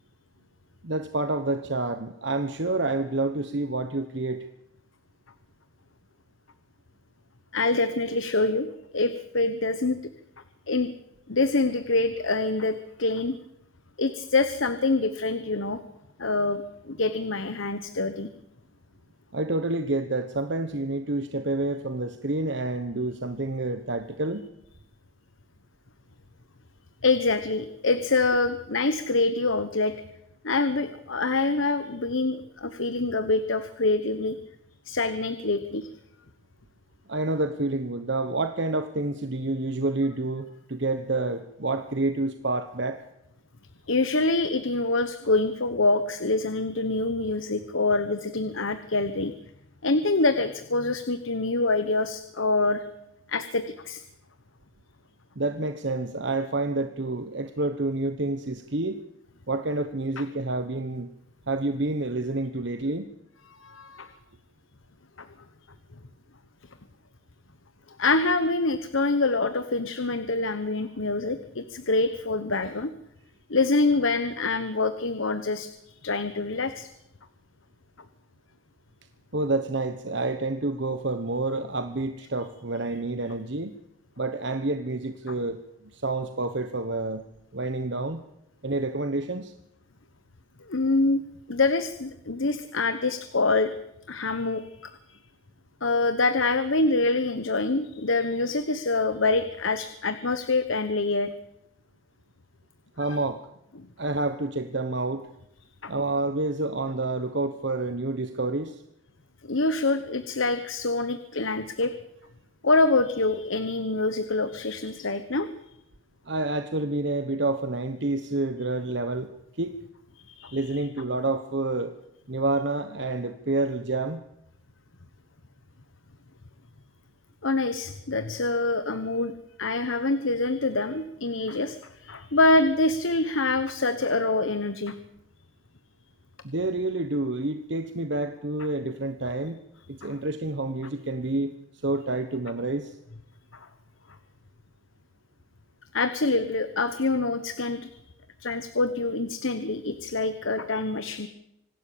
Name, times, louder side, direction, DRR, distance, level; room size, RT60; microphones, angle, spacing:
voice 1, 0.8-4.5 19.3-24.4 37.1-43.0 55.4-59.0 59.5-61.1 61.5-63.1 79.3-83.8 84.2-87.2 87.5-88.2 88.6-89.5 103.0-103.4 104.0-105.3 105.9-108.8 116.3-119.3 119.6-119.7 120.5-121.9 122.3-124.2 136.4-139.6 139.9-141.5 141.8-143.0, right 2 dB, 60° right, 9 dB, 1.1 m, -28 dB
voice 2, 7.5-8.7 8.9-10.0 10.7-10.9 11.3-13.4 14.0-15.8 16.2-18.3 27.0-30.0 30.4-34.4 34.8-35.9 43.9-49.3 49.8-52.8 53.3-54.0 60.2-60.3 63.6-64.2 65.2-65.3 68.0-72.9 73.5-76.9 90.7-91.2 91.5-93.7 94.1-95.2 95.8-101.3 103.0-103.2 103.8-103.9 105.8-105.9 109.4-111.9 112.6-115.5 120.2-120.7 127.4-129.3 129.6-134.9 140.0-140.2 143.5-143.7 145.9-147.9 148.4-151.3, left 3 dB, 75° left, 11 dB, 1.2 m, -25 dB
25.5 x 12.5 x 8.7 m, 0.80 s
head